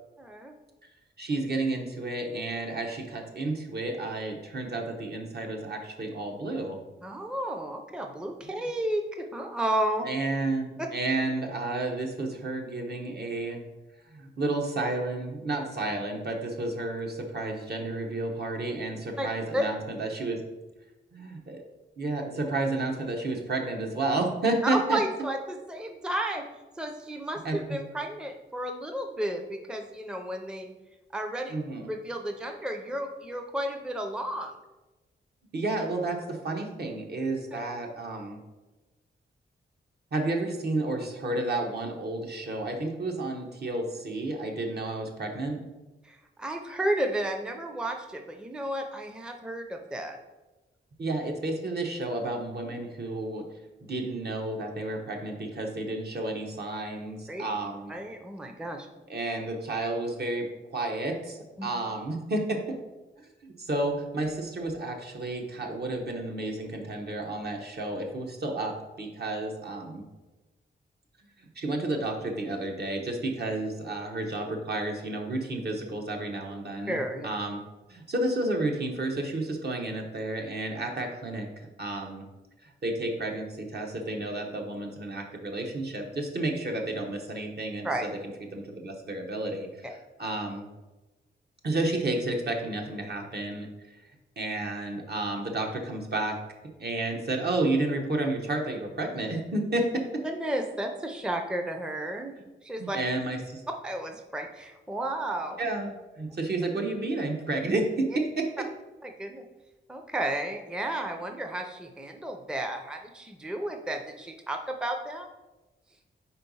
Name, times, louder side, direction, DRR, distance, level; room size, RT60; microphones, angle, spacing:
voice 1, 0.2-0.5 7.0-10.1 10.8-10.9 19.2-19.3 19.5-19.6 24.6-26.4 26.8-30.7 31.1-31.5 31.9-34.5 37.5-37.6 46.0-50.2 57.3-57.4 57.9-58.9 61.6-61.7 76.9-77.3 87.8-88.0 100.2-102.3 102.6-103.0 103.7-105.6 109.0-109.4 109.9-115.3, right 1 dB, 5° right, 4 dB, 0.5 m, -32 dB
voice 2, 1.2-6.8 10.0-13.6 14.1-20.4 21.1-21.6 22.0-25.0 27.4-27.8 31.5-31.9 35.5-38.4 40.1-45.6 51.0-53.4 53.9-57.9 59.1-62.8 63.2-70.0 71.4-77.6 77.9-82.3 82.6-88.2 88.5-89.9 90.2-90.7 91.6-94.0 94.4-96.4 96.8-100.2 102.8-103.6 105.6-108.1 108.4-108.7, right 2 dB, 55° right, 2 dB, 1.1 m, -31 dB
4.4 x 3.9 x 5.4 m, 1.1 s
cardioid pair, 80°, 20 cm